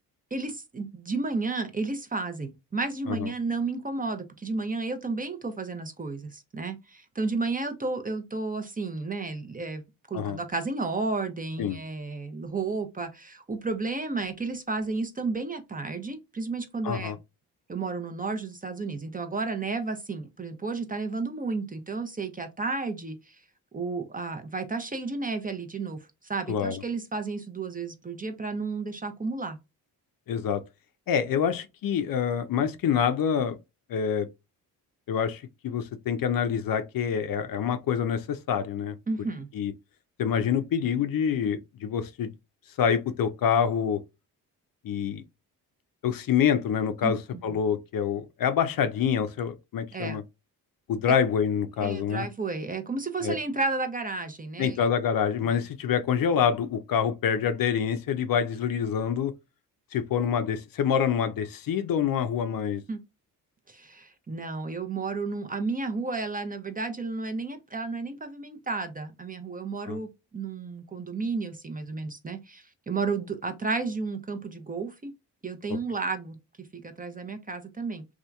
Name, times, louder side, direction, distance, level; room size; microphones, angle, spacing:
voice 1, 0.3-17.2 17.7-23.4 23.7-29.6 39.1-39.5 47.0-47.2 49.9-50.2 51.1-51.2 51.8-54.8 55.4-55.6 62.9-63.0 63.7-75.1 75.4-78.0, right 3 dB, 20° right, 0.5 m, -32 dB
voice 2, 16.8-17.2 26.5-26.8 30.3-30.6 31.1-33.6 33.9-34.3 35.1-38.9 39.5-39.7 40.2-42.3 42.8-44.0 44.8-45.2 46.0-50.2 50.9-52.3 53.2-53.4 54.6-59.3 59.9-62.8 69.9-70.0, left 7 dB, 55° left, 0.5 m, -26 dB
2.7 x 2.4 x 2.2 m
supercardioid pair, 55°, 42 cm